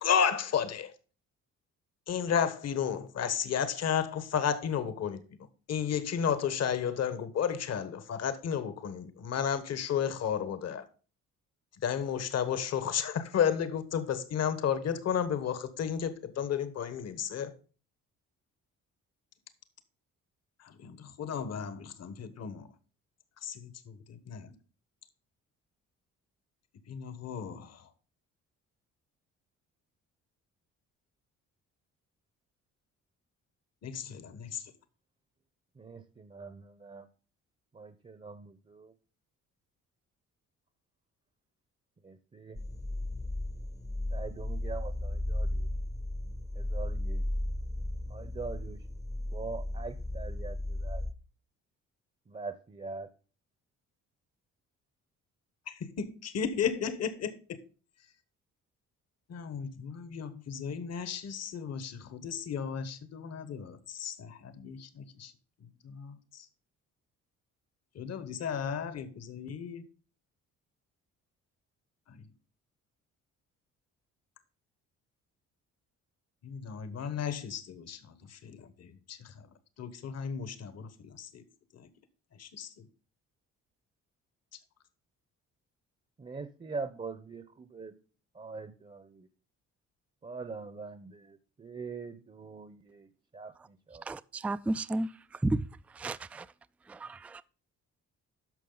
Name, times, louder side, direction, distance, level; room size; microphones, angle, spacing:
voice 1, 0.0-0.9 2.1-5.2 5.7-10.9 11.8-17.5 20.6-22.7 23.4-24.5 26.9-27.9 33.8-34.7 55.7-57.6 59.3-65.3 65.6-66.5 67.9-69.8 72.1-72.2 76.4-79.5 79.8-81.4 81.7-81.9 82.3-82.9, left 8 dB, 55° left, 1.3 m, -33 dB
voice 2, 35.7-37.1 37.7-38.9 42.0-42.6 44.1-45.7 46.5-47.3 48.1-48.9 49.2-51.1 52.3-53.1 86.2-87.9 88.3-89.3 90.2-94.1, right 4 dB, 25° right, 0.8 m, -43 dB
sound 1, 42.5-51.1, left 1 dB, 10° left, 0.8 m, -35 dB
voice 3, 94.1-95.1 95.4-95.6 95.9-96.5 96.9-97.4, right 2 dB, 5° right, 0.3 m, -32 dB
11.0 x 6.4 x 3.9 m
cardioid pair, 90°, 30 cm